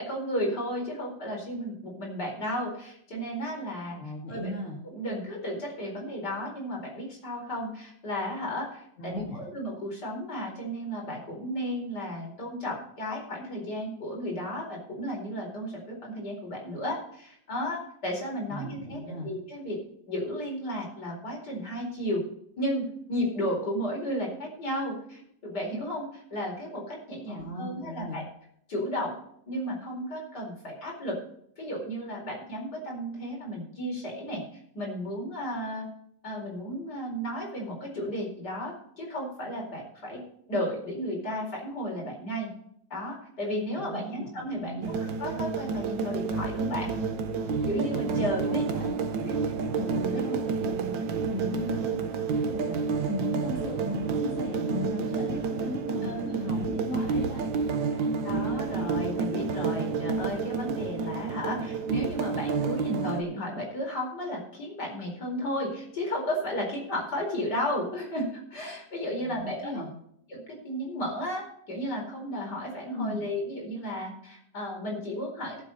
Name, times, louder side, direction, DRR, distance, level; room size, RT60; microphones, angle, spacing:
voice 1, 0.0-4.0 4.3-4.5 4.8-19.8 20.1-22.2 22.6-28.2 28.7-29.2 29.5-31.2 31.6-34.4 34.7-35.9 36.2-40.2 40.5-42.5 42.9-46.9 47.6-48.7 49.2-49.5 56.0-56.5 58.2-69.8 70.3-75.6, equal, 65° left, -1 dB, 5.0 m, -33 dB
voice 2, 3.9-4.8 9.0-9.5 18.5-19.3 27.3-28.3 43.8-44.3 44.6-45.0 48.1-48.9 49.8-52.8 53.1-58.4 69.2-69.9 72.9-73.3, left 1 dB, 40° left, -2 dB, 2.4 m, -37 dB
sound 1, 44.8-63.2, right 5 dB, 90° right, 1.8 m, -30 dB
18.0 x 7.7 x 4.1 m, 0.70 s
omnidirectional pair, 1.9 m